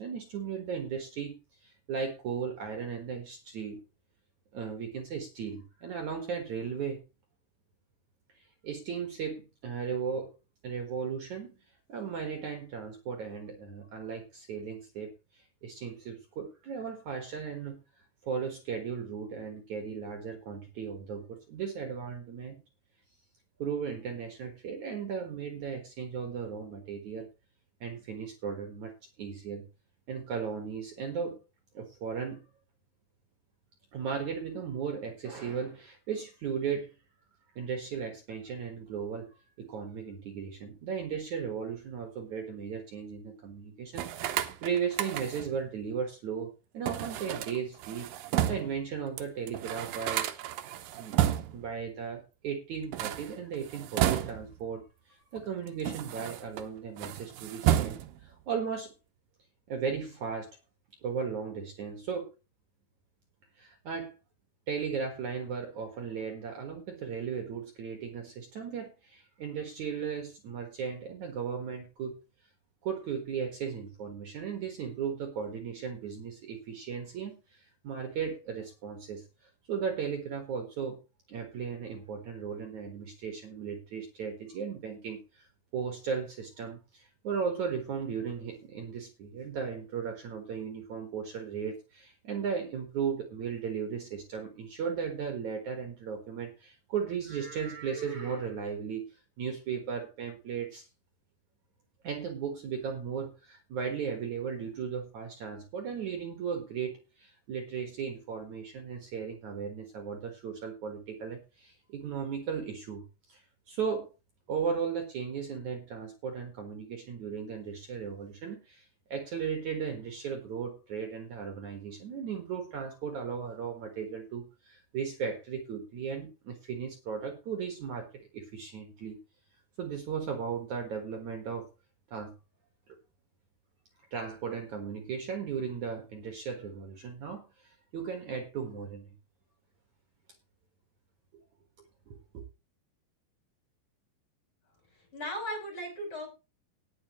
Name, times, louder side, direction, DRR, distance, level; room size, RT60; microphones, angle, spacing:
voice 1, 0.0-1.3 1.6-3.8 4.5-7.0 8.6-10.3 10.6-11.5 11.9-17.8 18.2-22.6 23.6-27.3 27.8-29.7 30.1-31.4 31.7-32.4 33.9-36.9 37.6-48.1 48.5-50.3 50.6-51.2 51.5-58.9 59.7-60.6 61.0-62.3 63.6-64.1 64.7-72.2 72.8-81.0 81.3-85.5 85.7-100.9 102.0-114.1 114.5-128.1 128.3-129.2 129.8-131.7 132.1-132.3 134.1-139.1 142.1-142.4, right 6 dB, 55° right, 4 dB, 2.3 m, -36 dB
sound 1, 43.9-45.6 46.9-48.8 49.2-49.3 49.5-51.7 52.8-54.6 55.4-56.7 57.0-58.3, right 12 dB, 85° right, 1.9 m, -31 dB
voice 2, 144.9-146.3, equal, 25° left, 2 dB, 6.5 m, -37 dB
19.0 x 7.8 x 3.1 m, 0.28 s
omnidirectional pair, 5.3 m